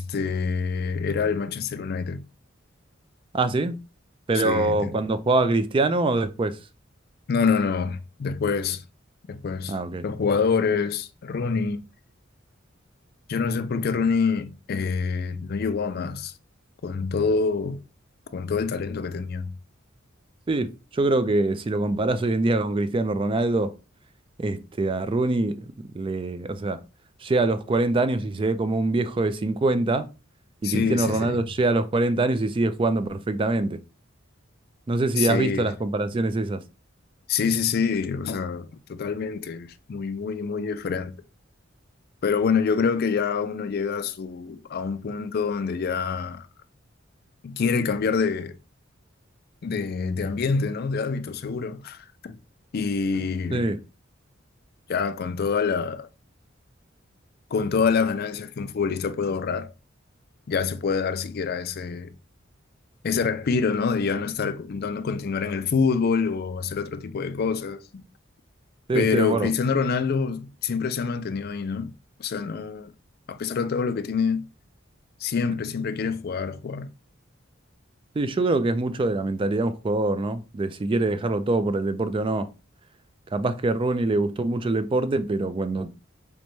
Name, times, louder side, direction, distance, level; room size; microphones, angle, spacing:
voice 1, 0.0-2.2 4.4-4.9 7.3-8.8 9.3-9.8 10.0-11.8 13.3-16.3 16.8-17.8 18.3-19.5 30.6-31.4 35.2-35.7 37.3-41.1 42.2-46.5 47.4-48.5 49.6-52.4 52.7-53.7 54.9-56.1 57.5-59.7 60.5-62.1 63.0-68.0 68.9-71.9 72.2-72.9 73.3-74.5 75.2-76.9, left 5 dB, 50° left, 0.4 m, -26 dB
voice 2, 3.3-3.8 4.3-6.6 9.7-10.0 20.5-23.7 24.4-25.7 25.9-26.8 27.2-30.1 30.6-33.8 34.9-36.6 53.5-53.8 68.9-69.5 78.2-82.5 83.3-85.9, right 2 dB, 25° right, 0.3 m, -24 dB
5.2 x 2.2 x 3.0 m
head